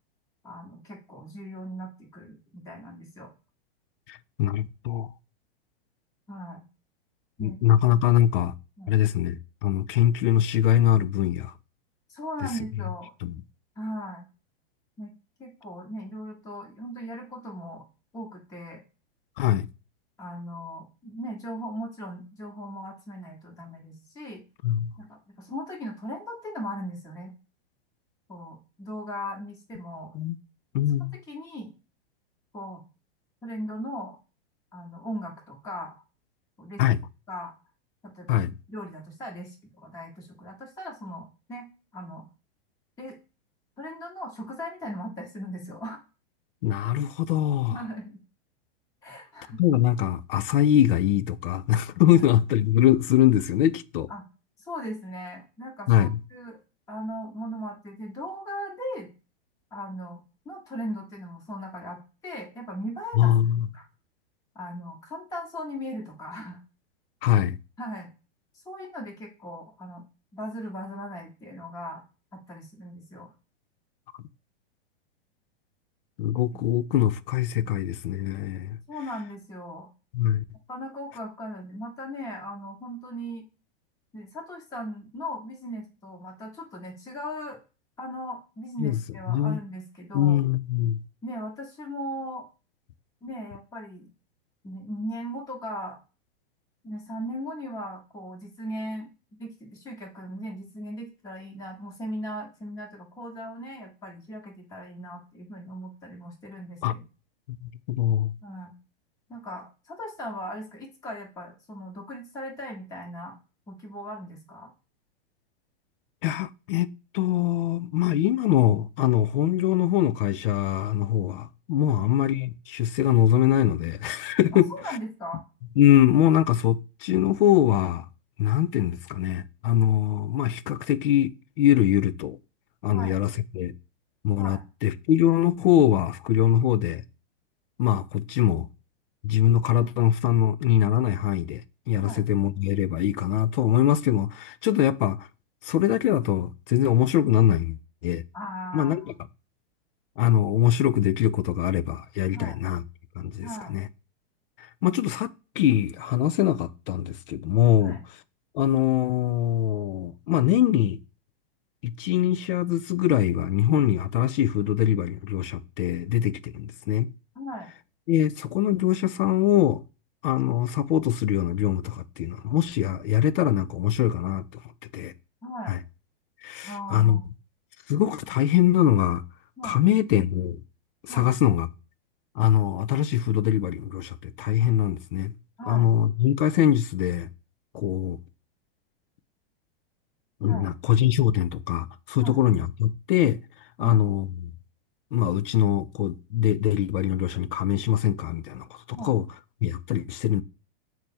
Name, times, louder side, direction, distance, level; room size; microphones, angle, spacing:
voice 1, 0.4-3.3 6.3-6.6 7.4-7.6 8.8-9.0 12.1-13.1 13.8-14.3 15.0-15.1 15.4-17.8 18.1-18.8 20.2-24.4 25.0-27.3 28.3-30.1 31.3-31.7 32.5-32.8 33.4-34.2 34.7-36.0 36.6-36.8 37.3-37.5 38.0-41.6 41.9-42.3 43.0-43.2 43.8-46.0 47.7-48.2 49.0-49.6 52.1-52.2 54.1-54.2 54.6-56.6 56.9-59.1 59.7-63.9 64.5-66.6 67.8-68.1 68.5-70.0 70.3-72.0 72.3-73.3 76.5-76.6 77.6-77.7 78.9-79.9 80.7-83.5 84.1-87.6 88.0-90.4 91.2-92.5 93.2-94.1 94.6-96.0 96.8-99.1 99.4-107.0 108.4-108.7 109.3-113.4 113.7-114.7 122.0-122.1 124.5-125.4 132.9-133.2 134.4-134.6 142.0-142.2 148.3-149.1 152.3-152.6 153.4-153.7 157.8-158.0 167.3-167.7 175.4-175.8 176.6-177.2 179.6-179.8 181.1-181.3 185.6-185.9 190.5-190.7 192.2-192.4 193.8-194.0 198.9-199.2, equal, 10° left, 0.9 m, -38 dB
voice 2, 4.1-5.1 7.4-8.5 8.9-11.5 13.2-13.4 19.4-19.7 24.6-25.0 30.1-30.4 30.7-31.2 36.8-37.0 38.3-38.5 46.6-47.8 49.6-54.1 55.9-56.2 63.2-63.7 67.2-67.6 76.2-78.8 80.1-80.4 88.8-89.0 89.3-89.6 90.1-91.0 106.8-107.0 107.5-108.4 116.2-124.7 125.8-128.1 128.4-131.3 131.6-132.4 132.8-133.7 134.2-137.0 137.8-138.7 139.2-145.3 145.6-147.8 148.0-148.2 148.7-149.0 150.2-152.8 153.2-153.9 154.6-158.0 158.5-161.0 161.8-167.1 168.1-169.8 170.2-174.6 174.9-175.1 175.7-175.8 176.4-177.2 177.9-179.2 179.6-180.6 181.0-181.7 182.4-185.3 185.7-187.3 187.7-188.2 190.4-193.4 193.8-194.5 195.1-199.3 199.6-200.4, left 12 dB, 60° left, 0.4 m, -23 dB
3.3 x 2.1 x 4.2 m
hypercardioid pair, 140°, 31 cm